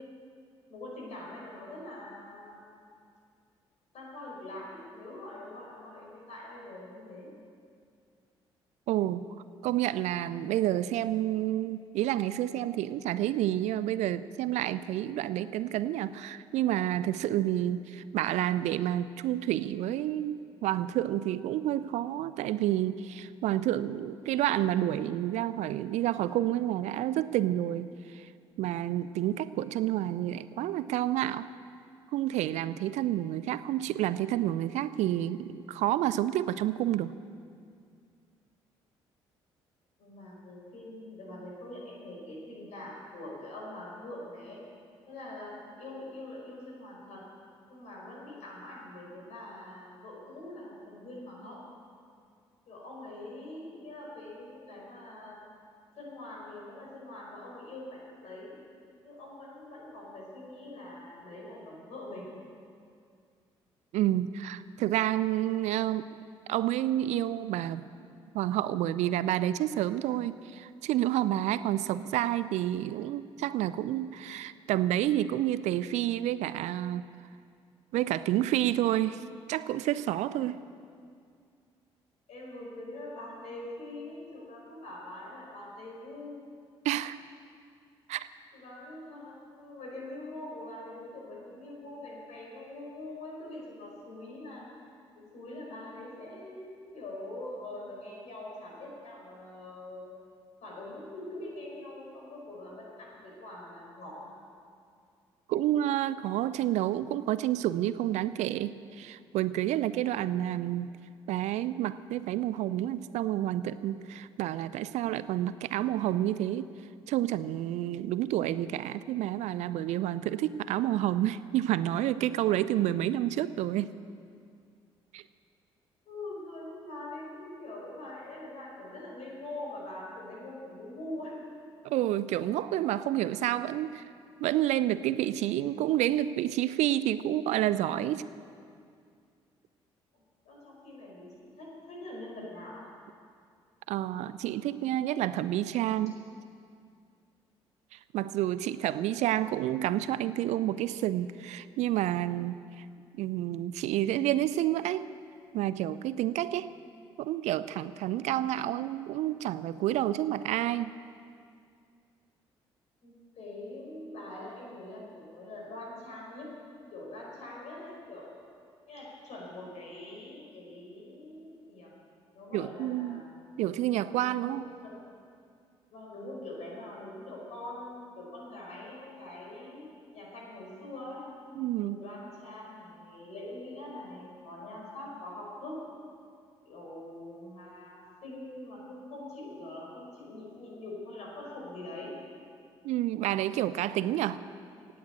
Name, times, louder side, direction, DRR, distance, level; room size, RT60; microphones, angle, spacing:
voice 1, 0.7-2.7 3.9-7.3 40.0-44.6 45.1-47.2 47.7-51.6 52.7-55.4 55.9-58.5 59.0-62.3 82.3-86.4 88.5-94.7 95.2-100.1 100.6-104.3 126.1-131.3 140.1-142.9 163.0-166.5 166.9-168.3 168.9-171.9 172.3-173.3 174.5-175.1 175.9-181.2 181.8-185.8 186.7-192.1, left 1 dB, 55° left, -2 dB, 5.1 m, -44 dB
voice 2, 8.9-9.2 9.6-28.3 28.6-31.5 32.1-37.1 63.9-66.1 66.5-67.8 68.3-77.0 77.9-80.6 86.8-87.2 88.1-88.3 105.5-110.9 111.3-116.7 117.1-123.9 125.1-125.2 131.8-134.0 134.4-138.2 143.9-146.2 147.9-152.9 153.2-155.1 155.5-156.7 157.2-160.9 172.5-173.2 173.6-174.6 181.6-182.0 192.8-194.4, right 13 dB, 55° right, 15 dB, 0.5 m, -29 dB
17.0 x 9.5 x 8.3 m, 2.3 s
figure-of-eight pair, 45°, 14 cm